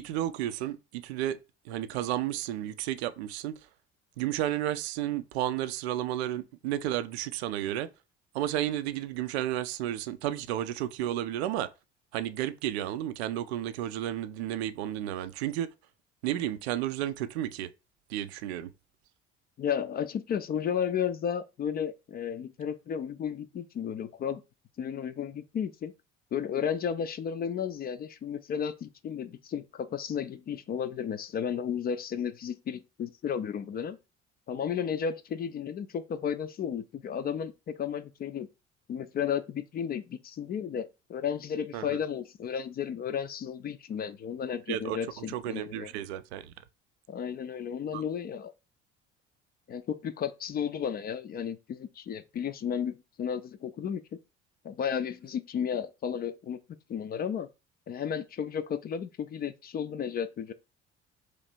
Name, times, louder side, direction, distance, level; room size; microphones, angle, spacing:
voice 1, 0.0-1.4 1.7-3.6 4.2-7.9 8.3-11.7 12.1-15.7 16.2-17.7 18.1-18.7 41.7-42.0 44.7-45.0 45.3-46.5 47.9-48.0, right 12 dB, 65° right, 0.5 m, -32 dB
voice 2, 19.6-24.4 24.8-25.9 26.3-34.0 34.5-38.5 38.9-45.9 47.1-48.5 49.7-54.0 54.6-56.6 56.9-57.5 57.9-60.5, left 8 dB, 30° left, 0.4 m, -33 dB
3.0 x 2.6 x 4.2 m
figure-of-eight pair, 55°, 34 cm